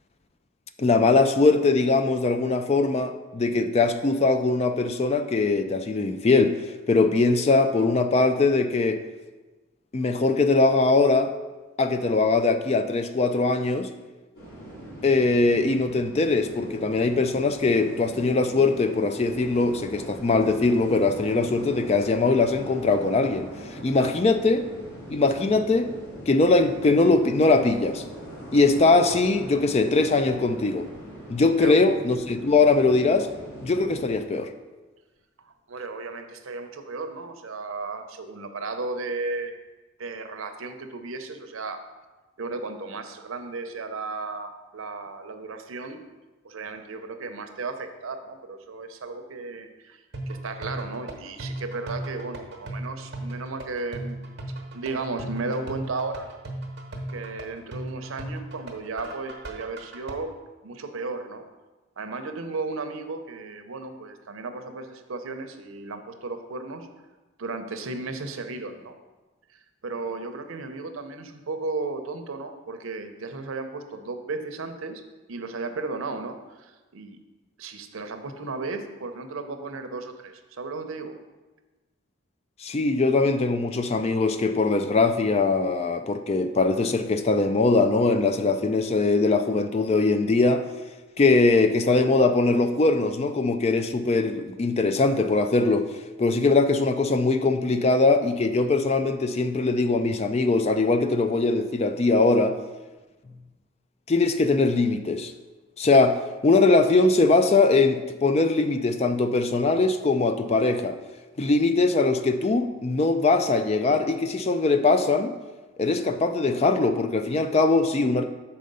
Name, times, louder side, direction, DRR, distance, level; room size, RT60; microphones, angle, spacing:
voice 1, 0.8-6.6 6.9-9.0 9.9-11.3 11.8-13.9 15.0-24.7 25.1-25.9 26.3-28.0 28.5-30.9 31.3-33.3 33.6-34.5 82.6-90.6 91.2-95.9 96.2-102.6 104.1-105.3 105.8-111.0 111.4-115.3 115.8-118.2, left 3 dB, 30° left, 8 dB, 0.3 m, -21 dB
sound 1, 14.3-34.2, right 1 dB, 90° left, 2.4 m, -41 dB
voice 2, 35.4-39.5 40.0-41.8 42.4-46.0 46.4-50.0 50.3-54.2 54.5-56.4 57.1-60.3 60.6-61.4 62.0-66.9 67.4-69.0 69.5-75.0 75.3-77.2 77.6-81.2, right 3 dB, 85° right, 7 dB, 0.7 m, -34 dB
sound 2, 50.1-60.1, right 1 dB, 55° right, 1.0 m, -37 dB
6.4 x 4.3 x 5.3 m, 1.2 s
head